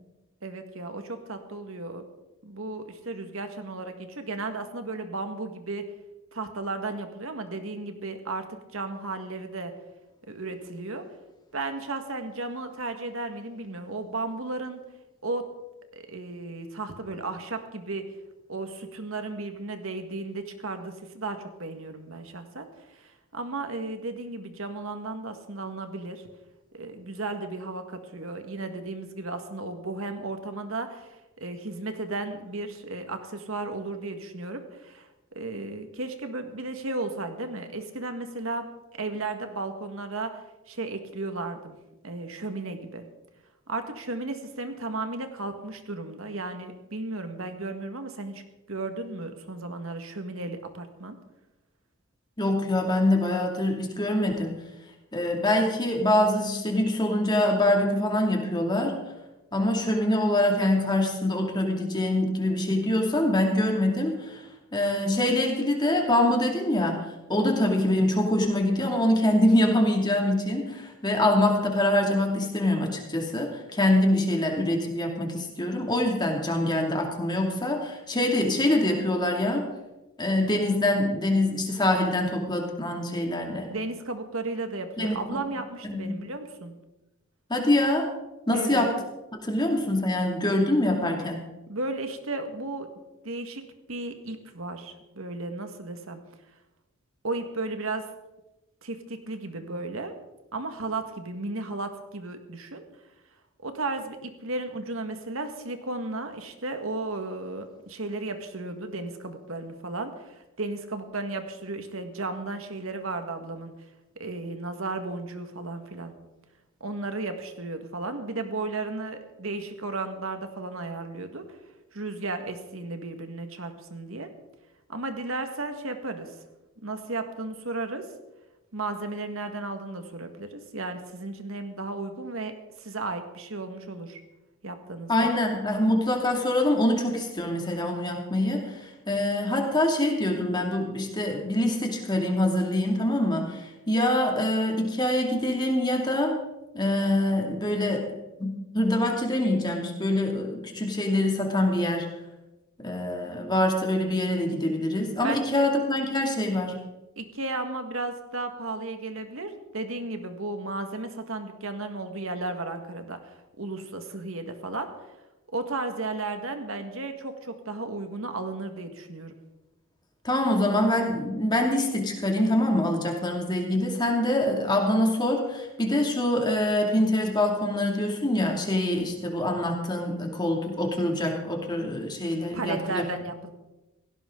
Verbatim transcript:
Evet ya, o çok tatlı oluyor. Bu işte rüzgar çanı olarak geçiyor. Genelde aslında böyle bambu gibi tahtalardan yapılıyor ama dediğin gibi artık cam halleri de e, üretiliyor. Ben şahsen camı tercih eder miydim bilmiyorum. O bambuların o e, tahta böyle ahşap gibi o sütunların birbirine değdiğinde çıkardığı sesi daha çok beğeniyorum ben şahsen. Ama e, dediğin gibi cam olandan da aslında alınabilir. E, güzel de bir hava katıyor. Yine dediğimiz gibi aslında o bohem ortama da e, hizmet eden bir e, aksesuar olur diye düşünüyorum. E, keşke bö- bir de şey olsaydı değil mi? Eskiden mesela evlerde balkonlara şey ekliyorlardı. E, şömine gibi. Artık şömine sistemi tamamıyla kalkmış durumda. Yani bilmiyorum, ben görmüyorum ama sen hiç gördün mü son zamanlarda şömineli apartman? Yok ya, ben de bayağıdır hiç görmedim. Ee, belki bazı işte lüks olunca barbekü falan yapıyorlar. Ama şömine olarak yani karşısında oturabileceğin gibi bir şey diyorsan ben görmedim. Ee, şeyle ilgili de bambu dedim ya. O da tabii ki benim çok hoşuma gidiyor ama onu kendim yapamayacağım için ve almak da para harcamak da istemiyorum açıkçası. Kendim bir şeyler üretip yapmak istiyorum. O yüzden cam geldi aklıma. Yoksa şeyde şeyle de yapıyorlar ya. Ee, denizden deniz işte sahilden toplanan şeylerle. Deniz kabuklarıyla da yapılıyor. Evet. Ablam yapmıştı Evet. benim, biliyor musun? Hadi ya. Nasıl Evet. yaptın? Hatırlıyor musun sen? Yani gördün mü yaparken? Böyle işte bu değişik bir ip var. Böyle nasıl desem. O ip böyle biraz tiftikli gibi böyle. Ama halat gibi, mini halat gibi düşün. O tarz bir iplerin ucuna mesela silikonla işte o e, şeyleri yapıştırıyordu, deniz kabuklarını falan. Deniz kabuklarını yapıştırıyor, işte camdan şeyleri vardı ablamın. E, nazar boncuğu falan filan. Onları yapıştırıyordu falan. Bir de boylarını değişik oranlarda falan ayarlıyordu. Rüzgar estiğinde birbirine çarpsın diye. Ama dilersen şey yaparız. Nasıl yaptığını sorarız. Malzemeleri nereden aldığını da sorabiliriz. Yani sizin için de hem daha uygun ve size ait bir şey olmuş olur yaptığınızda. Aynen. Ben mutlaka soralım. Onu çok istiyorum mesela, onu yapmayı. Ee, hatta şey diyordum, ben bu işte bir liste çıkarayım, hazırlayayım, tamam mı? Ya e, Ikea'ya gidelim ya da e, böyle hırdavatçı demeyeceğim. İşte böyle küçük şeyleri satan bir yer e, varsa böyle bir yere de gidebiliriz. Ama Ben Ikea'da sanki her şey var. Ikea ama biraz daha pahalıya gelebilir. Dediğin gibi bu malzeme satan dükkanların olduğu yerler var Ankara'da. Ulus'ta, Sıhhiye'de falan. O tarz yerlerden bence çok çok daha uygunu alınır diye düşünüyorum. Tamam, o zaman ben ben liste çıkarayım, tamam mı, alacaklarımızla ilgili. Sen de e, ablana sor. Bir de şu e, Pinterest balkonları diyorsun ya, şey işte bu anlattığın koltuk oturacak otur şeyler yapılıyor. Paletlerden yapın.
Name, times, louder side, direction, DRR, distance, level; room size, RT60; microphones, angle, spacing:
voice 1, 0.4-2.0 2.4-5.8 6.3-8.5 8.7-9.7 10.3-11.0 11.5-14.8 15.2-15.5 15.9-18.0 18.5-26.2 26.7-35.1 35.4-38.7 39.0-40.3 40.7-41.8 42.0-43.0 43.7-48.4 48.7-51.2 67.4-67.5 83.7-86.7 88.5-88.9 91.7-92.9 93.2-93.6 93.9-96.2 97.2-98.0 98.8-100.1 100.5-102.8 103.6-113.7 114.2-116.1 116.8-121.4 121.9-124.3 124.9-126.4 126.8-128.0 128.7-134.2 134.6-135.3 155.2-155.7 157.2-164.9 165.5-169.4 182.5-183.5, right 2 dB, 75° right, 7 dB, 1.8 m, -34 dB
voice 2, 52.4-54.5 55.1-59.0 59.5-64.4 64.7-67.0 67.3-79.6 80.2-83.7 85.0-85.2 85.8-86.2 87.5-88.1 88.5-88.9 89.4-91.4 135.1-146.3 146.7-148.1 148.4-152.1 152.8-156.8 170.2-183.1, left 1 dB, 20° left, 1 dB, 2.5 m, -25 dB
17.0 x 16.5 x 3.9 m, 1.0 s
head